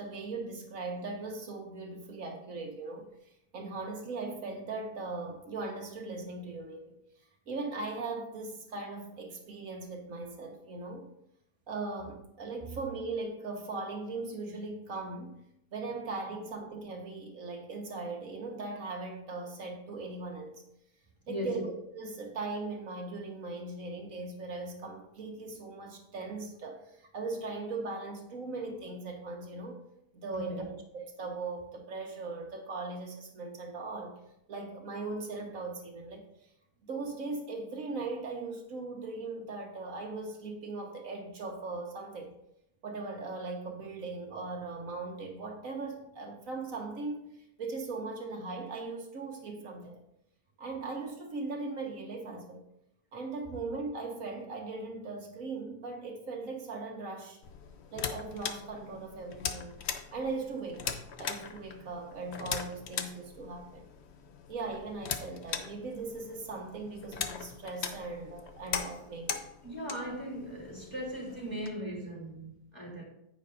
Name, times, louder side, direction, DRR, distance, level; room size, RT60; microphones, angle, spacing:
voice 1, 0.0-3.1 3.5-6.9 7.5-11.1 11.7-15.4 15.7-20.6 21.3-29.8 30.1-34.2 34.5-36.3 36.8-42.3 42.8-47.3 47.6-50.0 50.6-52.7 53.1-57.4 57.9-59.8 60.1-63.8 64.5-69.4, right 3 dB, 60° right, 2 dB, 1.8 m, -39 dB
voice 2, 21.3-21.6 30.3-30.6 69.6-73.0, equal, 15° right, -3 dB, 3.1 m, -38 dB
sound 1, 57.4-71.7, left 7 dB, 55° left, 0.9 m, -40 dB
9.8 x 9.0 x 2.6 m, 0.77 s
omnidirectional pair, 1.6 m